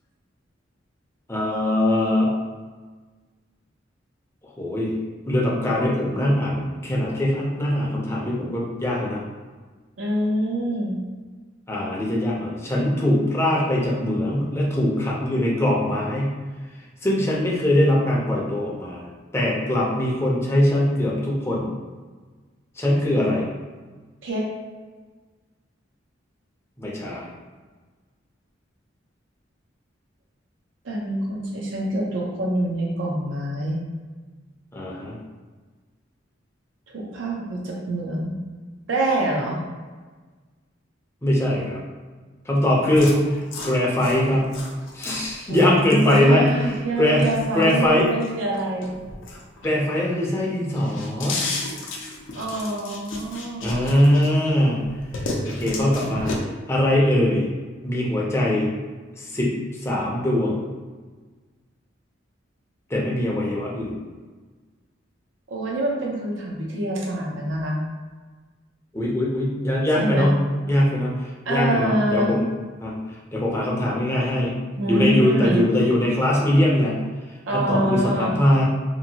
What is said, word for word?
โหยเรือดับกลางนี่ผมนั่งอ่านแค่นั้นแค่นั่งอ่านคำถามนี่ผมก็ยากแล้วนะอืมอ่าอันนี้จะยากหน่อยฉันถูกพรากไปจากเหมืองและถูกขังอยู่ในกล่องไม้ซึ่งฉันไม่เคยได้รับการปล่อยตัวออกมาแต่กลับมีคนใช้ฉันเกือบทุกคนฉันคืออะไรเพชรไม่ใช่แต่มีคนใช้ฉันเกือบทุกคนอยู่ในกล่องไม้อ่าฮะถูกพากออกไปจากเหมืองแร่เหรอไม่ใช่ครับคำตอบคือแกรไฟต์ครับยากเกินไปแล้วแกรยังไงอะไฟแกรไฟต์มันคืออะไรแกรไฟต์ก็คือไส้ดินสออ๋ออ่าโอเคข้อต่อมาอะไรเอ่ยมีหัวใจสิบสามดวงแต่ไม่มีอวัยวะอื่นโอ้อันนี้มันเป็นคำถามวิทยาศาสตร์แล้วนะคะอุ๊ยอุ๊ยอุ๊ยยากยากใช่ไหมไปเนาะยากไปเนาะอ่ยากไปเนาะเดี๋ยวาผมอ่ะเดี๋ยวผมหาคำถามง่ายๆให้อือยู่ในอยู่แต่อยู่แต่มอยู่ในคลาสมีเดียมแหละเอ่คำตอบคือสำรับอผ้า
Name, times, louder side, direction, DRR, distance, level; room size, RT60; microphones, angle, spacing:
voice 1, 1.3-2.3 4.6-4.9 5.3-9.2 11.7-16.4 17.0-19.0 19.3-21.7 22.8-23.4 26.8-27.3 34.7-35.1 41.2-41.8 42.5-43.2 43.6-44.4 44.9-46.5 47.0-48.0 49.6-51.4 53.6-54.8 55.4-56.3 56.7-57.5 57.8-58.7 59.2-59.5 59.8-60.6 62.9-63.9 68.9-70.4 70.7-72.5 72.8-73.0 73.3-74.5 74.8-77.0 77.5-78.6, left 1 dB, 15° left, -5 dB, 0.5 m, -21 dB
voice 2, 10.0-11.0 24.2-24.5 30.8-33.8 36.9-38.3 38.9-39.6 45.5-49.0 52.3-53.8 65.5-67.8 70.0-70.3 71.5-72.4 74.8-75.6 77.5-78.3, right 1 dB, 75° right, -2 dB, 0.6 m, -25 dB
sound 1, 42.9-50.1 50.4-54.5 54.8-56.3, left 2 dB, 70° left, 0.5 m, -33 dB
2.8 x 2.6 x 2.7 m, 1.4 s
head